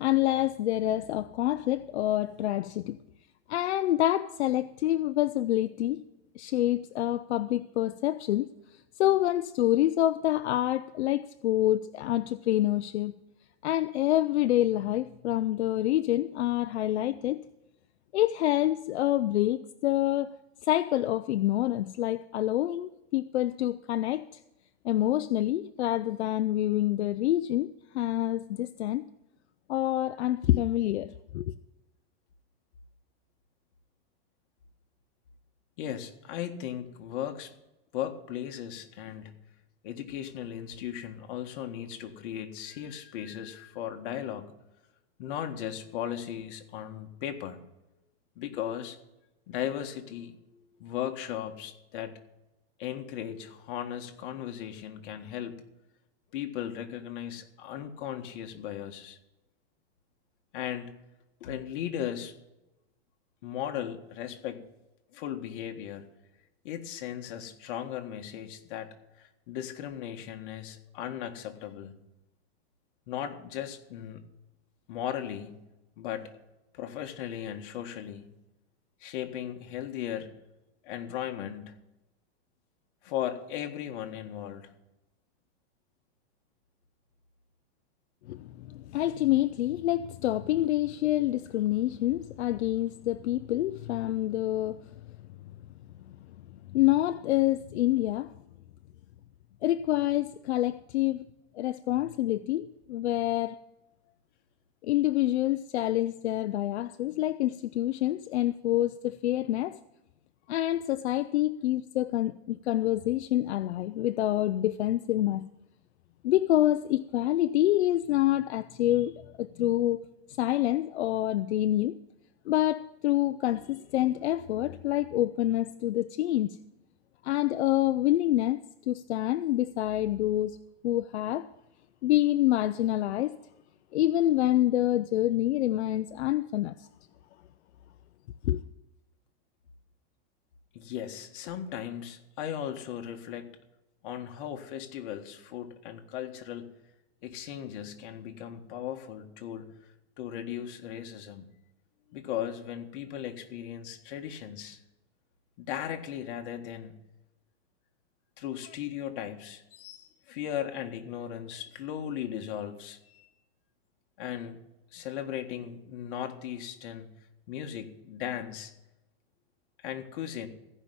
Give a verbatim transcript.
unless there is a conflict or tragedy. And that selective visibility shapes our public perceptions. So, when stories of the art like sports, entrepreneurship, and everyday life from the region are highlighted, it helps uh, breaks the cycle of ignorance, like allowing people to connect emotionally rather than viewing the region as distant or unfamiliar. Yes, I think works, workplaces and educational institution also needs to create safe spaces for dialogue, not just policies on paper, because diversity workshops that encourage honest conversation can help people recognize unconscious biases. And when leaders model respectful behavior, it sends a stronger message that discrimination is unacceptable, not just mm, morally, but professionally and socially, shaping healthier environment for everyone involved. Ultimately, like stopping racial discriminations against the people from the Northeast India requires collective responsibility where individuals challenge their biases like institutions enforce the fairness and society keeps the con- conversation alive without defensiveness because equality is not achieved through silence or denial but through consistent effort like openness to the change and a willingness to stand beside those who have been marginalized even when the journey remains unfinished. Yes, sometimes I also reflect on how festivals, food, and cultural exchanges can become powerful tool to reduce racism. Because when people experience traditions directly rather than through stereotypes, fear and ignorance slowly dissolves. And celebrating northeastern music, dance, and cuisine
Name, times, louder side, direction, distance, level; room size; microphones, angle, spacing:
voice 1, 0.0-3.0 3.5-6.0 6.4-8.5 9.0-13.1 13.6-17.4 18.1-20.3 20.6-24.2 24.8-29.0 29.7-31.5 88.3-94.8 96.7-98.3 99.6-101.3 101.6-103.6 104.8-109.8 110.5-115.5 116.2-120.0 120.4-121.9 122.5-126.6 127.2-130.6 130.8-131.5 132.0-133.3 133.9-136.9 138.4-138.6, left 14 dB, 80° left, 0.6 m, -27 dB
voice 2, 35.8-37.5 37.9-39.3 39.8-44.5 45.2-47.6 48.4-49.0 49.5-52.2 52.8-55.6 56.3-59.2 60.5-61.0 61.4-62.4 63.4-64.6 65.1-66.1 66.6-72.0 73.1-74.2 74.9-75.6 76.0-76.3 76.7-78.3 79.0-80.3 80.8-81.8 83.0-84.7 140.7-143.5 144.0-146.7 147.2-149.7 150.2-151.5 152.1-154.8 155.6-156.9 158.4-163.3 164.2-164.6 164.9-167.1 167.5-168.7 169.8-170.5, left 10 dB, 55° left, 1.7 m, -37 dB
15.5 x 5.6 x 9.4 m
supercardioid pair, 150°, 33 cm